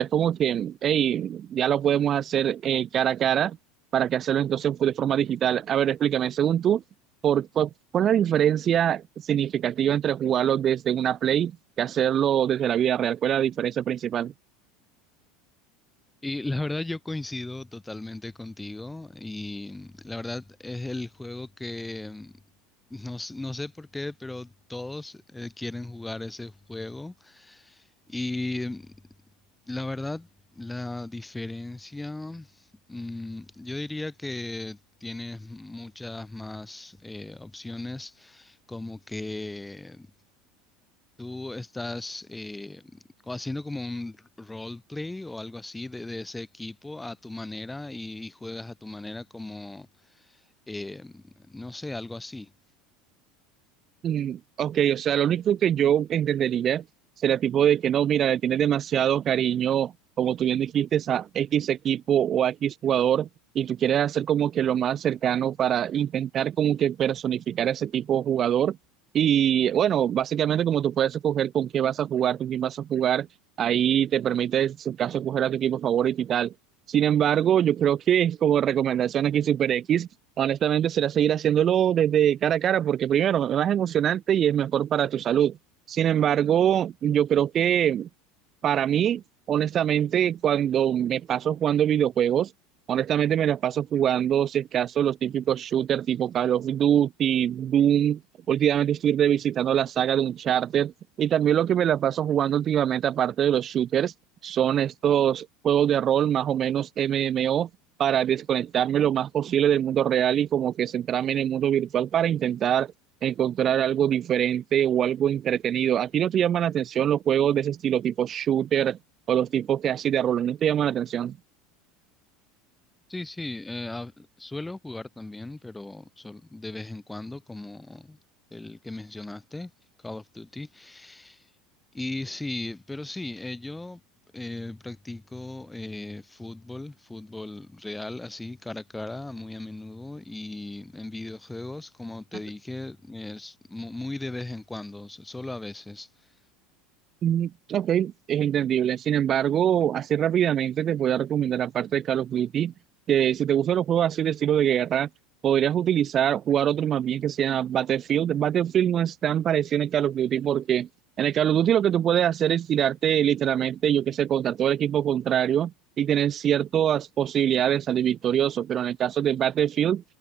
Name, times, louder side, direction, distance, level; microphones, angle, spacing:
voice 1, 0.0-3.6 3.9-6.8 7.2-11.5 11.8-14.3 54.0-56.8 57.2-59.9 60.2-63.3 63.6-68.8 69.1-73.3 73.6-76.5 76.9-80.1 80.4-85.6 85.9-88.1 88.6-89.2 89.5-92.5 92.9-98.2 98.5-100.9 101.2-104.1 104.4-107.7 108.0-112.9 113.2-119.0 119.3-121.4 147.2-152.7 153.1-155.1 155.4-160.9 161.2-165.7 166.0-170.0, right 10 dB, 35° right, 0.3 m, -23 dB
voice 2, 16.2-22.4 22.9-29.0 29.7-40.1 41.2-49.9 50.1-50.4 50.7-52.5 123.1-128.2 128.5-129.7 130.0-131.5 131.9-134.0 134.3-146.1, left 2 dB, 10° left, 1.0 m, -37 dB
figure-of-eight pair, 75°, 0 cm